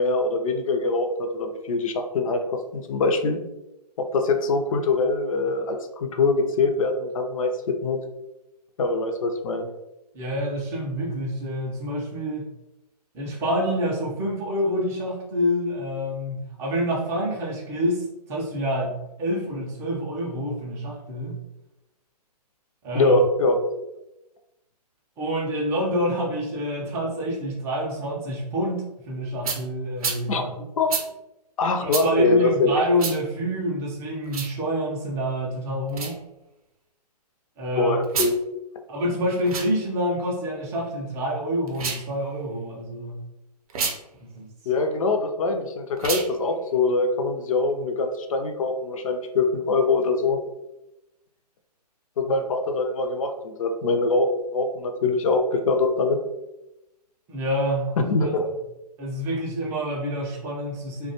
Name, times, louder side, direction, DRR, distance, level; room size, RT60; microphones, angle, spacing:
voice 1, 0.0-2.4 2.7-3.4 4.0-8.0 8.8-9.7 22.9-23.7 30.3-30.4 30.8-30.9 31.6-32.7 37.7-38.4 44.7-50.4 52.2-56.2 58.0-58.5, left 3 dB, 55° left, 5 dB, 0.4 m, -23 dB
voice 2, 10.1-12.5 13.1-21.4 22.8-23.5 25.2-30.7 31.8-36.2 37.6-37.9 38.9-43.2 44.2-44.5 57.3-58.1 59.0-61.1, equal, 15° right, -3 dB, 0.4 m, -27 dB
sound 1, 29.4-29.6 30.0-30.2 30.9-31.1 31.9-32.1 33.0-33.2 34.2-34.5 35.9-36.1 38.0-38.3 39.4-39.7 41.7-42.1 43.7-44.0 46.0-46.3, right 5 dB, 60° right, 0.6 m, -28 dB
2.3 x 2.2 x 2.7 m, 0.93 s
hypercardioid pair, 135°, 21 cm